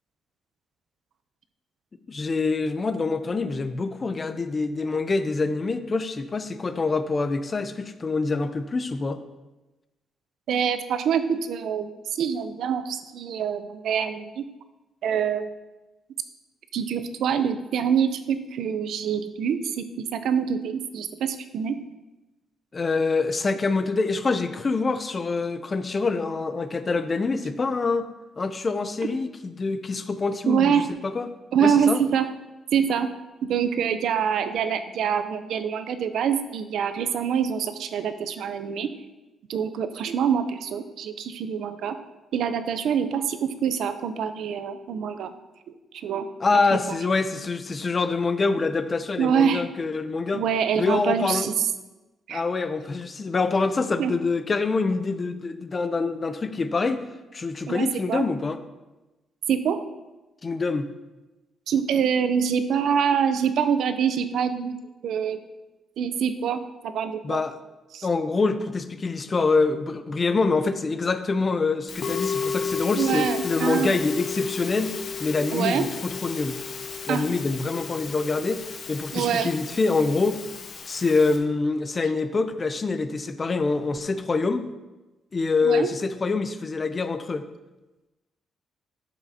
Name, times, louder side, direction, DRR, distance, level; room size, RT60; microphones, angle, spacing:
voice 1, 2.1-9.2 22.7-28.1 28.4-31.3 31.6-32.0 46.4-50.4 50.8-51.5 52.3-57.0 57.3-58.6 60.4-60.9 67.2-67.6 68.0-76.6 77.1-78.6 78.9-80.4 80.9-84.7 85.3-87.4, left 3 dB, 30° left, 10 dB, 0.5 m, -25 dB
voice 2, 10.5-14.5 15.0-15.5 16.7-21.8 30.5-30.9 31.5-32.3 32.7-33.1 33.5-38.9 39.5-42.0 42.3-45.3 45.9-46.3 46.7-46.8 49.2-49.6 50.3-51.5 52.3-52.4 54.0-54.1 57.7-58.3 59.5-59.8 61.7-64.8 65.0-65.4 66.0-67.4 67.9-68.1 73.0-74.0 75.5-75.9 77.1-77.2 79.1-79.5 85.6-85.9, right 7 dB, 75° right, 10 dB, 0.6 m, -25 dB
Musical instrument, 71.9-81.4, left 5 dB, 50° left, 1.1 m, -33 dB
11.0 x 7.3 x 2.8 m, 1.1 s
cardioid pair, 135°, 0 cm